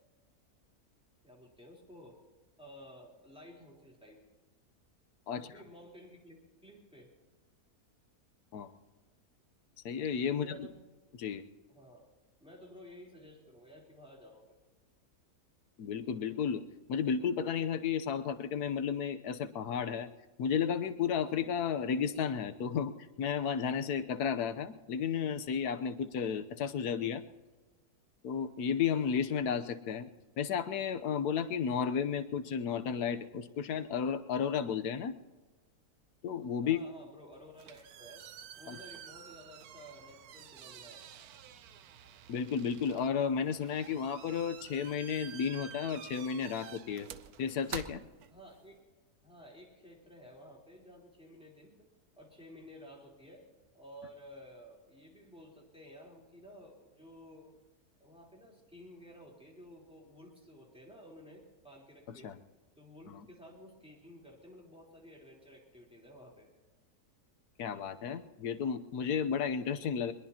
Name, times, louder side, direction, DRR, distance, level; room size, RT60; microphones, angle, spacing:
voice 1, 1.2-2.2 2.6-4.2 5.3-7.1 10.3-11.0 11.7-12.1 12.4-14.5 36.6-38.2 38.6-41.0 48.3-48.8 49.2-51.9 52.2-53.4 53.7-57.5 58.0-62.3 62.8-66.5, equal, 5° right, -3 dB, 3.6 m, -53 dB
voice 2, 9.8-10.5 11.2-11.4 15.8-16.6 16.9-20.1 20.4-22.9 23.2-27.2 28.2-30.1 30.4-35.1 36.2-36.8 38.7-38.8 42.3-47.1 47.4-48.0 62.2-62.4 63.1-63.2 67.6-70.1, left 7 dB, 85° left, 10 dB, 1.4 m, -33 dB
sound 1, 37.3-48.8, right 9 dB, 75° right, 1.2 m, -49 dB
22.5 x 21.5 x 2.9 m, 1.3 s
omnidirectional pair, 1.6 m